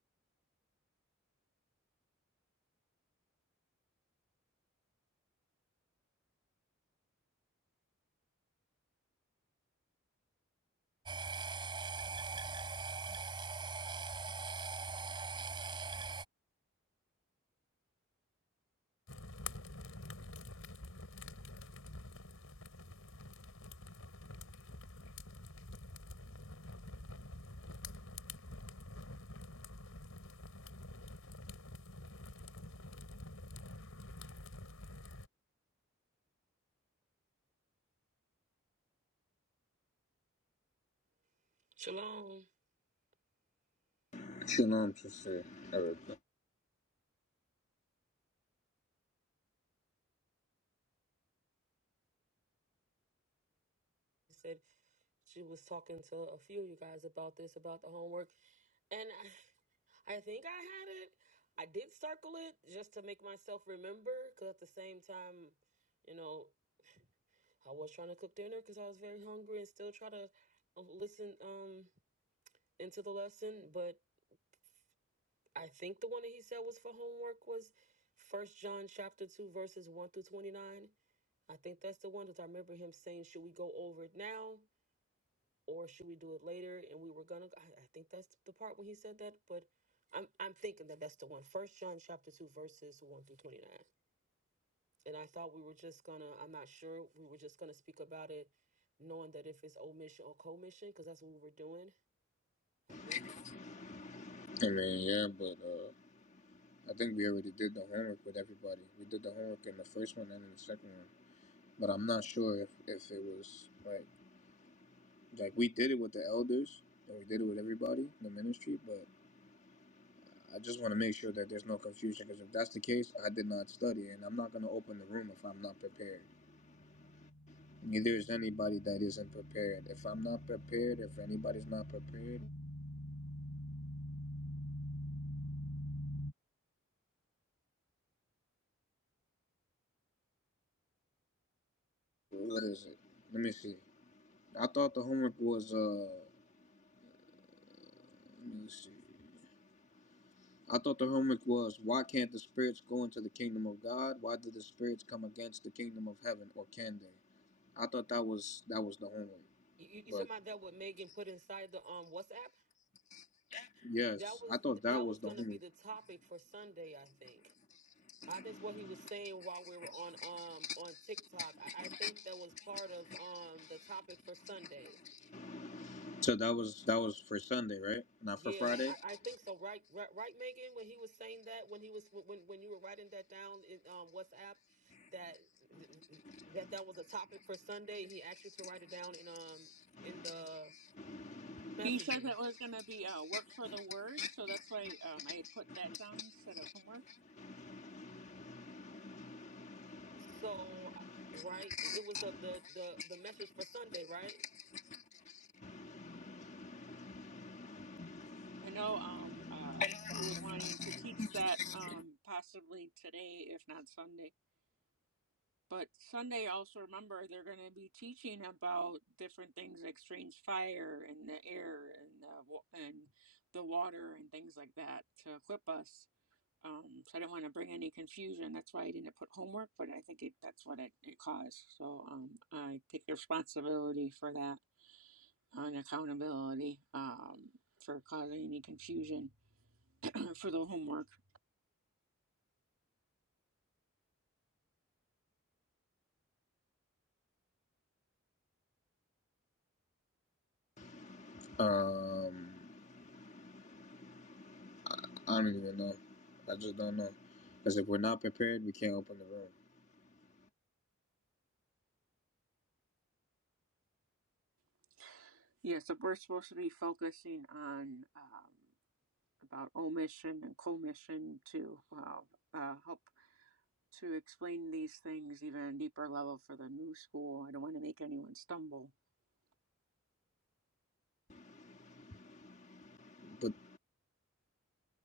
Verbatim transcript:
Shalom. Shalom, Sister Erica. She said she was talking to a few of you guys about this, about the homework. And I, I think I had it. I did circle it just to make myself remember, because at the same time, you know, I was trying to cook dinner because I was very hungry and still try to listen um into the lesson. But I think the one that he said was for homework was First John chapter two, verses one through twenty-nine. I think that's the one, because I remember him saying, should we go over it now or should we do it later? And we were gonna, I, I think that's the part when he said that, but I'm I'm thinking that that's the one. First John chapter two, verses one through twenty-nine. And I thought we were just gonna, I'm not sure, we were just gonna speak about it, knowing that if it's omission or commission, because that's what we were doing. I mean, yeah, but uh, I think we already did the homework with everybody. We did the homework in the first one and in the second one. But I'm not sure if, if it was, like, like we did it with the elders, and we did it with everybody in the ministry, but I just want to make sure that there's no confusion, because if that's the case, I did not study, and I'm not going to open the room if I'm not prepared. Neither is anybody that isn't prepared. If I'm not prepared, if anybody's not prepared, what is it? Let me see. I thought the homework was, uh, let me see. I thought the homework was, why can't the spirits go into the kingdom of God? Why do the spirits come against the kingdom of heaven, or can they? I thought that was that was the homework. You, you you talking But about that what Megan put inside the um WhatsApp? That yes, I was thought that that was was the gonna be homework. the topic for Sunday, I think. I think what he was saying while we were on um on TikTok. I, I think that was part of um the topic for Sunday. So that was that was for Sunday, right? Not for Yeah, Friday? I, I think so. Right, right, right, Megan. When he was saying that, when he was when when you were writing that down in um WhatsApp, that that that was a topic for Sunday. He asked you to write it down in um in the He said that messages. was going to be uh, work for the word, so that's why um, I had put that down instead of homework. So, right, it was the the the the message for Sunday, right? I know um, uh, he was wanting to teach that um, possibly today, if not Sunday. But Sunday, also remember, they're going to be teaching about different things like strange fire and the air and the, wa- and the water and things like that to equip us. Um, so I didn't want to bring any confusion. That's why I didn't put homework, but I think it, that's what it, it caused. So um, I take the responsibility for that and accountability um, for causing any confusion for the homework. Um, I don't even know. I just don't know. Because if we're not prepared, we can't open the room. Yeah, so we're supposed to be focusing on um, about omission and commission to uh, uh, help to explain these things even on a deeper level for the new school. I don't want to make anyone stumble. But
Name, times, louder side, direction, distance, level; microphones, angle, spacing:
sound 1, 11.1-16.2, right 4 dB, 20° right, 4.1 m, -41 dB
sound 2, 19.1-35.3, left 2 dB, 90° left, 6.7 m, -49 dB
voice 1, 41.8-42.5 54.3-54.6 55.3-59.5 59.9-65.5 66.1-66.5 66.8-67.1 67.6-70.5 70.8-71.9 72.8-74.0 75.5-77.9 78.2-80.9 81.5-84.7 85.7-89.7 90.1-93.8 95.0-98.5 99.0-101.9 102.9-103.2 159.8-162.5 164.1-167.5 168.3-175.0 178.4-186.2 186.5-189.7 190.0-190.7 191.8-192.3 200.2-201.0 201.3-204.4, right 2 dB, 40° right, 4.9 m, -47 dB
voice 2, 44.1-46.2 102.9-132.5 142.3-143.8 144.3-146.3 147.0-149.7 149.9-157.2 157.8-159.5 160.1-160.2 163.1-163.2 163.5-164.2 164.5-165.6 168.2-168.3 170.2-170.3 170.6-171.0 171.8-172.1 172.7-172.8 173.1-173.2 173.6-173.9 175.0-179.0 185.0-185.1 185.7-185.9 186.2-186.5 189.5-190.3 191.0-192.0 193.3-193.8 194.2-195.4 195.7-200.4 200.7-202.6 203.0-203.1 204.7-211.9 250.8-259.5 281.3-283.8, left 2 dB, 35° left, 1.6 m, -40 dB
sound 3, 126.7-136.3, equal, 65° left, 4.8 m, -45 dB
voice 3, 191.8-197.0 208.6-210.8 211.0-214.3 215.7-226.0 226.6-234.6 234.8-235.3 235.5-237.5 237.8-239.3 240.0-241.1 265.0-268.5 269.5-272.3 272.5-273.3 273.9-278.9, right 3 dB, 85° right, 2.2 m, -43 dB
head